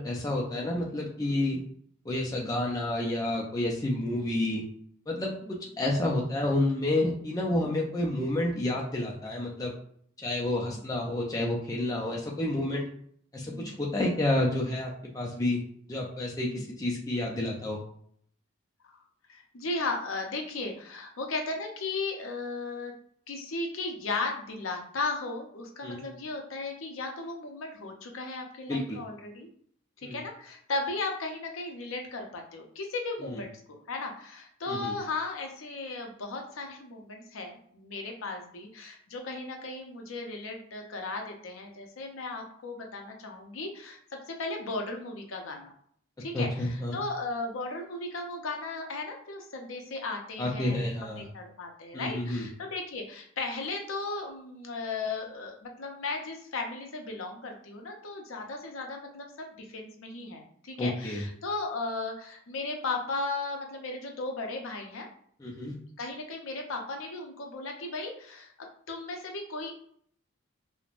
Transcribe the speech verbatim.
ऐसा होता है ना मतलब कि कोई ऐसा गाना या कोई ऐसी मूवी मतलब कुछ ऐसा होता है उनमें कि ना वो हमें कोई मोमेंट याद दिलाता है मतलब चाहे वो हँसना हो, चाहे वो खेलना हो, ऐसा कोई मोमेंट ऐसा कुछ होता है क्या जो है आपके पास भी, जो आपको ऐसे ही किसी चीज़ की याद दिलाता हो? जी हाँ, अ, देखिए, वो कहते हैं ना कि अ, किसी की याद दिलाता हो, उसका हुँ, मतलब ये होता है कि या तो वो मूवमेंट हो चुका है आपके लाइफ बिल्कुल। में ऑलरेडी, ठीक है हुँ, ना? तभी आप कहीं न कहीं रिलेट कर पाते हो, किसी भी हुँ, मोमेंट्स को, है ना? तो हुँ, हुँ, हाँ, ऐसे बहुत सारे मोमेंट्स हैं मेरे पास भी, जो कहीं न कहीं मुझे रिलेट करा देते हैं। जैसे मैं आपको बताना चाहूँगी, सबसे पहले बॉर्डर मूवी का गाना, ठीक अच्छा, है? अच्छा, हाँ, तो अ, बॉर्डर मूवी का वो गाना है ना, जो संदेशे आते आते हैं हैं, हमें हाँ। तड़पाते हैं, हुँ, राइट? हुँ, हुँ, तो देखिए, पहले तो उम, अ, अ, मतलब मैं जिस फैमिली से बिलोंग करती हूँ ना, तो ज्यादा से ज्यादा मतलब सब डिफेंस में ही है, ठीक है? ओके। तो अ, मेरे पापा, मतलब मेरे जो दो बड़े भाई हैं, हुँ, हुँ, कहीं ना कहीं मेरे पापा ने भी उनको बोला कि भाई, अब तुम में से भी कोई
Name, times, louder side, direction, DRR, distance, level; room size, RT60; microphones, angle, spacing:
voice 1, 0.0-1.6 2.1-4.6 5.1-5.3 5.8-9.7 10.2-12.8 13.3-15.6 15.9-17.8 25.8-26.0 28.7-29.0 30.0-30.2 33.2-33.4 34.7-34.9 46.3-47.0 50.4-51.2 51.9-52.5 60.8-61.2 65.4-65.8, left 1 dB, 15° left, -2 dB, 0.3 m, -29 dB
voice 2, 19.3-22.9 23.3-29.5 30.0-44.0 44.3-45.7 46.2-50.8 51.1-65.1 66.0-69.8, left 3 dB, 75° left, 2 dB, 0.6 m, -36 dB
3.1 x 2.1 x 2.4 m, 0.62 s
head